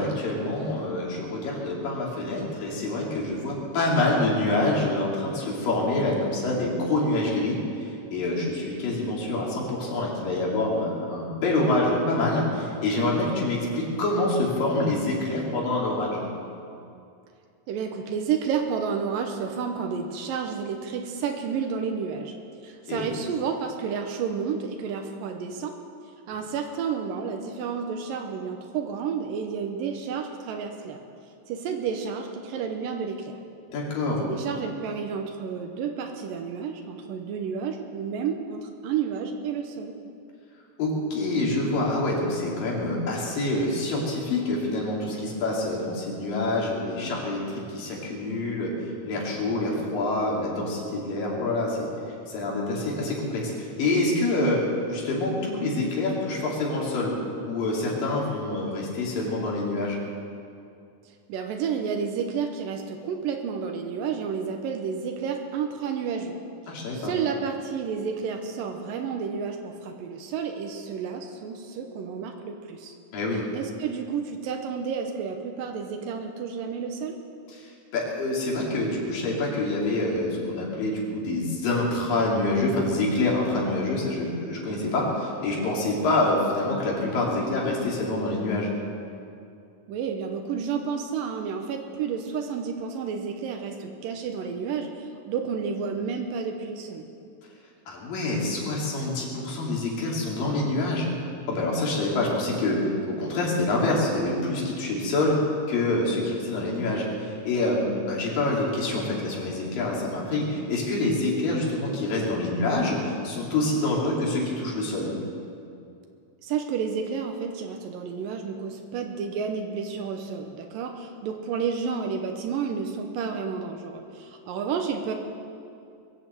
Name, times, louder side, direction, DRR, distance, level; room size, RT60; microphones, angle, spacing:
voice 1, 0.0-16.2 22.9-23.1 33.7-34.2 40.8-48.7 49.1-51.9 52.3-57.1 57.4-60.0 66.7-67.1 73.1-73.4 77.9-88.7 97.9-102.8 103.1-105.4 105.7-115.1, left 2 dB, 80° left, -3 dB, 4.5 m, -26 dB
voice 2, 17.7-22.3 22.6-25.7 26.3-31.0 31.5-33.4 34.2-39.9 61.1-66.4 66.6-72.9 73.5-77.2 89.9-97.1 116.4-125.1, right 6 dB, 85° right, 4 dB, 2.6 m, -31 dB
22.0 x 7.6 x 8.0 m, 2.5 s
omnidirectional pair, 3.9 m